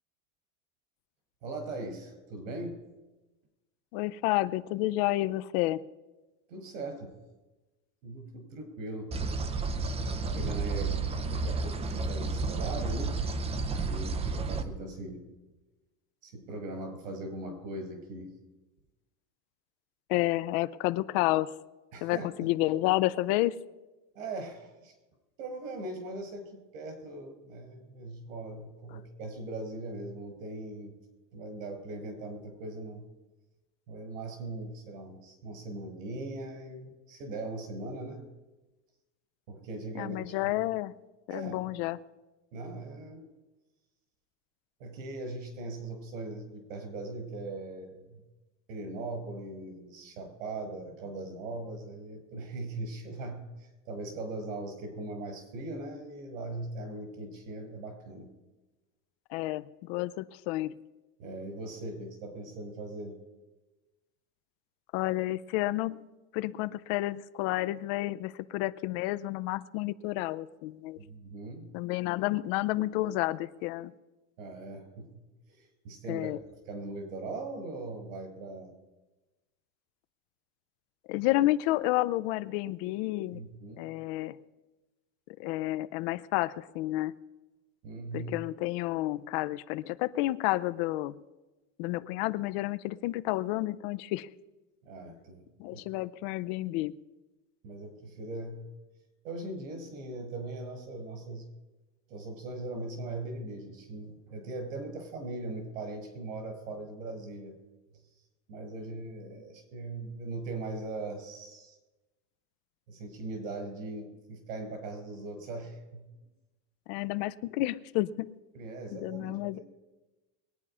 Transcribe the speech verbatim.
Olá, Thaís. Tudo bem? Oi, Fábio, tudo jóia e você? Tudo certo. Tudo, tudo tranquilo. Chegando aí daqui a pouco no horário de trabalho, né? E para tentar se, se programar para fazer alguma coisa aqui. É, a época do caos. Você vai conseguir viajar dessa vez? É, provavelmente, mas essa aqui perto, né? A gente mora um pouco aqui perto de Brasília mesmo. Não tem. Não vai dar para inventar muita coisa, não. Vai no máximo, sei lá, uns- uma semaninha, e se der uma semana, né? Porque Ah, mas antigamente. já é, já é É, bom já. não, é. Aqui a gente tem essas opções de perto de Brasília, que é Perinópolis, Chapada, Caldas Novas, aí é por aí que a gente vai. Talvez Caldas Novas, que como é mais frio, né? E lá a gente tem água quentinha, é bacana. É, boas opções. É, e você, o que você está pensando em fazer? Olha, esse ano, por enquanto, férias escolares vai, vai ser por aqui mesmo, no máximo um litoral, assim, mas Uhum. também nada, nada muito ousado esse ano. Ah, é. Esse tempo vai É, ficar no litoral ou vai para. geralmente eu, eu alugo um Airbnb, Uhum. é, é, é mais fácil, assim, né? Porque eu Uhum. não tenho casa de parente. Até tenho casa do, do meu cunhado, mas geralmente ele sempre tá usando, então é difícil. Ah, entendi. Aí a gente vai para um Airbnb. Mas eu prefiro. é- Hoje em dia, assim, é, também a nossa, nossas, nossas opções geralmente são Airbnb. A gente, não- eu tenho até muita família, muito parente que mora fora de Brasília. Mas hoje é, acho que eu não tenho mais as, essa intimidade de ficar indo para casa dos outros, sabe? É, ainda mais com crianças, né? É, Já não é exatamente. mais.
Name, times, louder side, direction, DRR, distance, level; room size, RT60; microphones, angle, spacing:
voice 1, 1.4-2.8 6.5-7.1 8.0-9.1 10.3-13.2 13.7-15.2 16.2-18.3 21.9-22.5 24.1-24.9 25.4-30.9 31.3-33.0 33.9-38.2 39.5-40.5 41.3-41.6 42.5-43.3 44.8-48.2 48.7-58.3 61.2-63.2 71.1-71.7 74.4-75.2 75.5-76.4 76.7-78.7 83.3-83.8 87.8-88.3 94.8-95.8 97.6-98.6 99.2-101.5 102.1-107.6 108.5-111.8 112.9-116.1 118.5-119.6, right 2 dB, 90° right, 5 dB, 5.7 m, -40 dB
voice 2, 3.9-5.8 20.1-21.5 22.0-23.6 39.9-40.9 41.3-42.0 59.3-60.8 64.9-66.1 66.3-71.0 71.7-73.9 76.1-76.4 81.1-83.4 83.8-84.4 85.4-87.2 88.1-91.1 91.8-94.3 95.6-96.9 116.9-118.4 118.9-119.6, left 17 dB, 55° left, 16 dB, 0.6 m, -30 dB
sound 1, 9.1-14.6, right 3 dB, 15° right, 0.7 m, -31 dB
21.5 x 9.7 x 5.6 m, 1.1 s
supercardioid pair, 155°, 38 cm